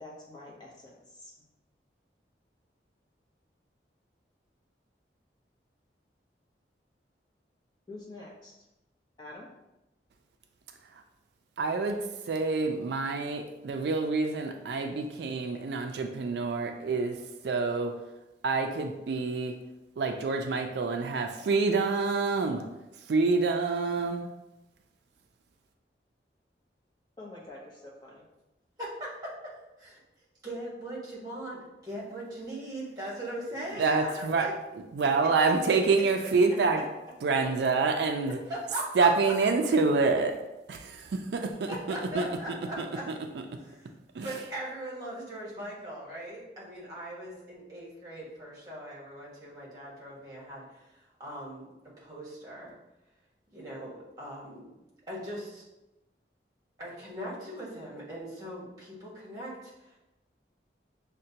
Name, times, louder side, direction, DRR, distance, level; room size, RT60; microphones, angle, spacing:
voice 1, 0.0-1.3 7.9-8.5 9.2-9.5 27.2-28.2, left 2 dB, 25° left, -4 dB, 0.8 m, -46 dB
voice 2, 11.6-18.0 18.4-19.6 20.0-22.7 23.1-24.3 33.8-34.5 34.9-36.8 37.2-38.4 39.0-40.4 40.7-42.9 44.1-44.3, right 4 dB, 70° right, 5 dB, 0.3 m, -27 dB
voice 3, 28.8-29.5 29.8-30.0 30.4-34.5 35.0-35.1 35.4-35.8 38.5-39.3 41.4-43.1 43.6-43.9 44.2-51.7 52.0-52.7 53.5-54.7 55.1-55.6 56.8-59.9, right 1 dB, 20° right, -6 dB, 1.2 m, -40 dB
6.2 x 2.2 x 2.8 m, 0.97 s
head